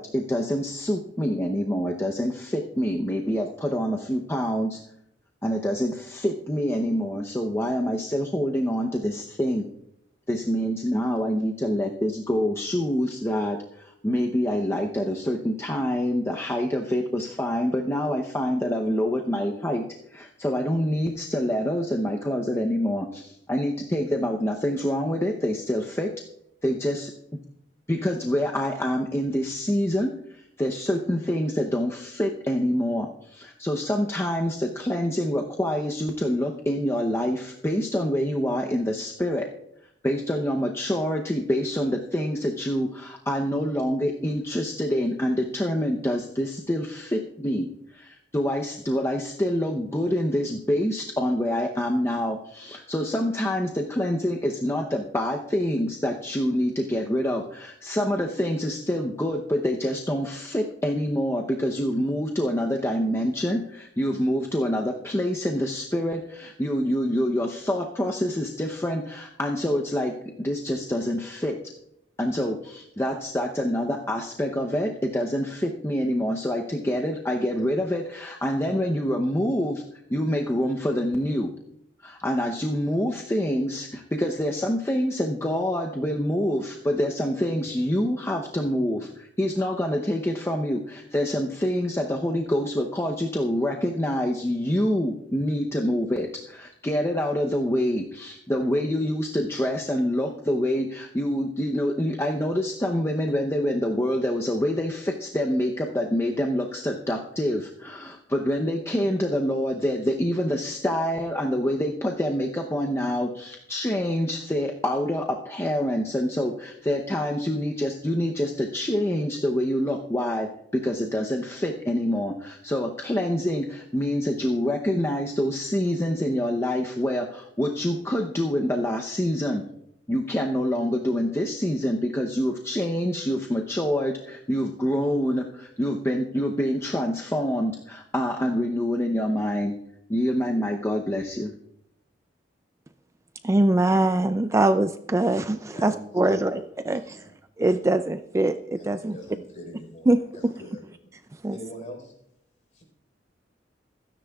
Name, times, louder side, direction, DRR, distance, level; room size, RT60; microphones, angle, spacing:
voice 1, 0.0-4.8 5.4-9.7 10.3-19.8 20.1-26.1 26.6-27.1 27.9-39.4 40.0-47.7 47.9-71.6 72.2-81.5 82.0-129.6 130.1-139.7 140.1-141.5, equal, 15° left, 1 dB, 0.7 m, -26 dB
voice 2, 143.4-147.2 147.6-149.2 150.1-150.5 151.4-151.6, right 2 dB, 15° right, 10 dB, 0.3 m, -23 dB
voice 3, 145.7-147.1 148.8-150.1 150.6-150.8 151.5-152.1 152.7-152.8, equal, 40° left, 2 dB, 4.2 m, -41 dB
27.0 x 10.0 x 2.4 m, 0.77 s
head